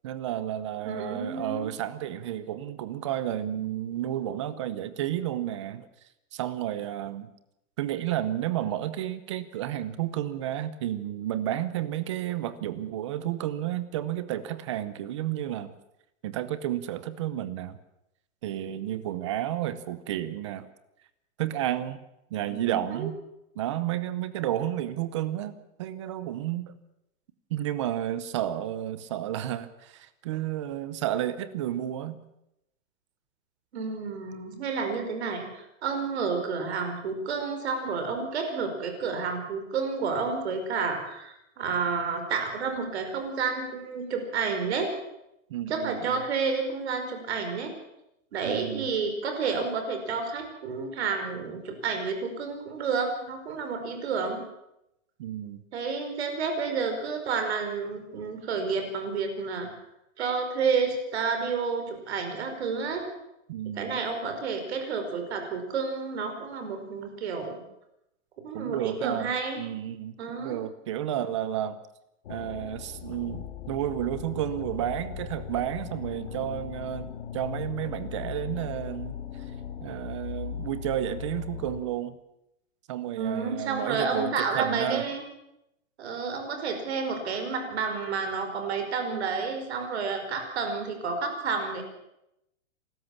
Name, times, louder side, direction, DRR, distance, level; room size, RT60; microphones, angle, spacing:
voice 1, 0.0-5.9 6.3-7.3 7.8-15.7 16.2-17.8 18.4-20.7 21.4-22.0 22.3-23.2 23.6-25.5 25.8-26.7 27.5-32.2 45.5-46.2 48.4-48.9 55.2-55.6 63.5-64.0 68.5-69.3 69.6-71.8 72.3-79.4 79.8-82.2 82.9-85.1, right 12 dB, 25° right, 15 dB, 0.7 m, -31 dB
voice 2, 0.8-1.7 22.5-23.1 33.7-44.9 45.7-47.7 48.3-54.4 55.7-59.7 60.2-63.1 63.8-67.6 68.4-69.6 70.2-70.6 83.2-85.2 86.0-91.8, right 5 dB, 55° right, 6 dB, 5.1 m, -30 dB
sound 1, 72.2-81.8, left 8 dB, 50° left, 2.5 m, -38 dB
28.0 x 13.5 x 7.3 m, 0.85 s
hypercardioid pair, 175°, 39 cm